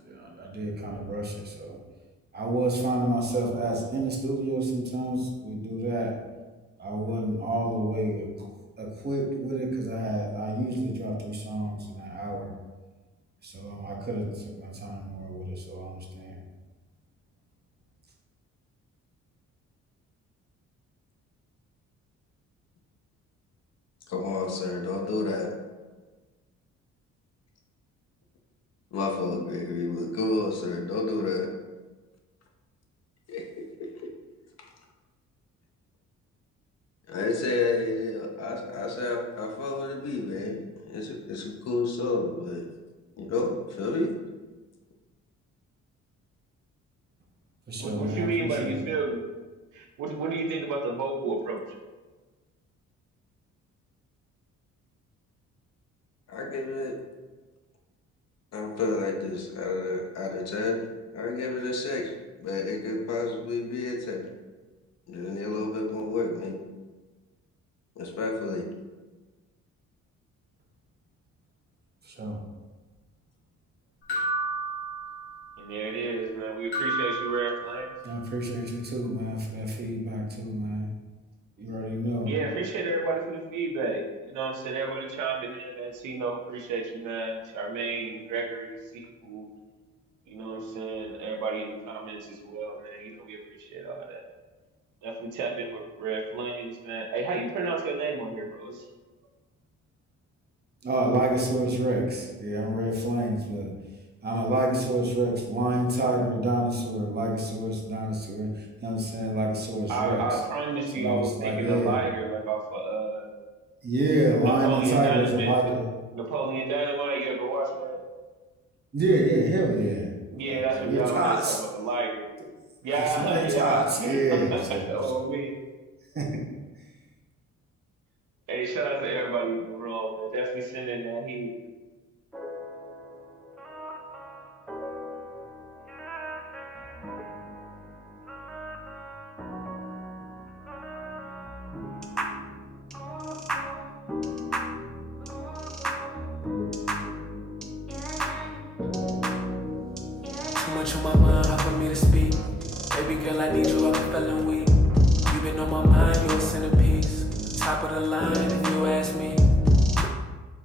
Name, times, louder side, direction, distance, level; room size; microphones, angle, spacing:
voice 1, 0.1-1.8 2.3-6.2 6.8-8.5 8.8-12.5 13.4-16.4 47.7-48.8 72.0-72.4 78.0-80.9 81.6-82.3 100.8-103.7 104.2-110.4 110.9-112.0 113.8-115.9 118.9-120.1 120.4-121.6 123.0-124.9 126.1-126.4, right 1 dB, 35° right, 1.1 m, -28 dB
voice 2, 24.1-25.5 28.9-31.5 33.3-34.1 37.1-42.7 43.2-44.1 56.3-57.0 58.5-60.8 61.1-64.3 65.1-66.6 68.0-68.7, left 3 dB, 55° left, 0.8 m, -30 dB
voice 3, 47.8-49.2 49.7-51.6 75.6-77.9 82.2-89.5 90.3-94.2 95.0-98.8 109.9-113.3 114.5-115.7 116.1-118.0 120.3-122.3 122.8-125.6 128.5-131.5, right 3 dB, 80° right, 0.8 m, -31 dB
sound 1, 74.1-75.6 76.7-78.2, right 2 dB, 40° left, 1.4 m, -32 dB
voice 4, 132.3-160.1, left 1 dB, ahead, 0.5 m, -26 dB
sound 2, 151.1-157.8, right 4 dB, 55° right, 0.4 m, -38 dB
4.6 x 3.9 x 2.9 m
cardioid pair, 90°, 30 cm